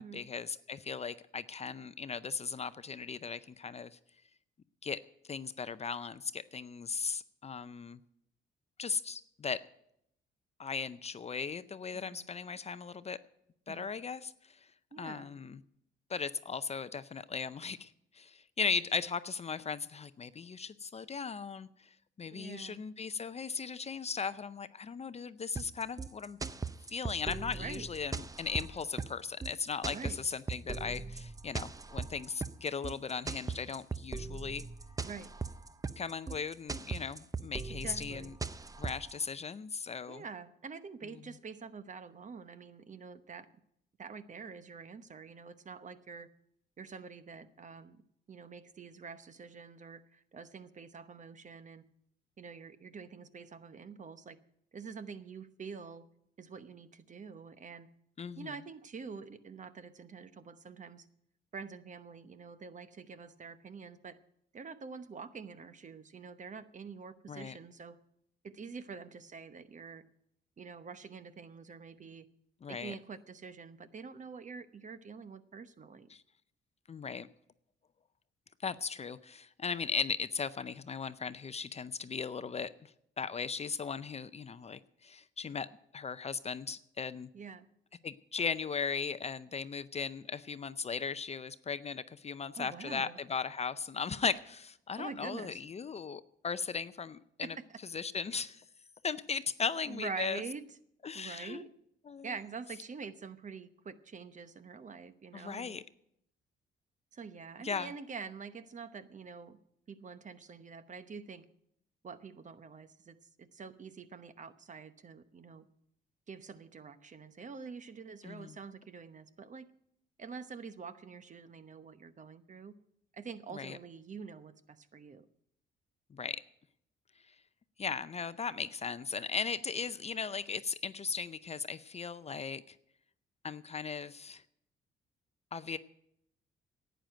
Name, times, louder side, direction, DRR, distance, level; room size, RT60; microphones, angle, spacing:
voice 1, 0.0-4.0 4.8-5.0 5.3-8.0 8.8-9.7 10.6-13.2 13.7-14.7 15.0-15.6 16.1-26.4 26.9-34.6 36.0-38.3 38.8-40.2 58.2-58.5 67.3-67.6 72.6-72.9 76.1-76.2 76.9-77.3 78.6-85.7 85.9-87.3 88.0-97.2 97.9-98.7 99.0-100.4 101.0-101.6 102.1-102.3 105.3-105.8 107.6-107.9 118.2-118.5 123.5-123.8 126.1-126.4 127.3-127.4 127.8-132.8 133.4-134.4 135.5-135.8, left 5 dB, 30° left, 14 dB, 0.5 m, -37 dB
voice 2, 11.9-12.3 13.7-13.9 14.9-15.3 22.3-22.8 27.5-27.9 29.9-30.2 35.0-35.3 37.8-38.4 40.1-43.5 44.0-46.3 46.8-48.0 48.3-51.8 52.4-54.4 54.7-56.1 56.4-57.9 58.4-61.1 61.5-64.2 64.5-68.0 68.4-70.0 70.6-72.3 72.7-76.1 87.3-87.7 92.5-93.2 95.0-95.6 99.8-100.6 101.1-101.7 102.2-105.8 107.1-109.6 109.9-111.4 112.0-115.7 116.3-119.7 120.2-122.7 123.1-125.3, right 5 dB, 40° right, 12 dB, 1.0 m, -46 dB
sound 1, 25.6-39.1, right 4 dB, 15° right, 0.6 m, -39 dB
11.5 x 9.1 x 9.1 m, 0.74 s
cardioid pair, 90°, 20 cm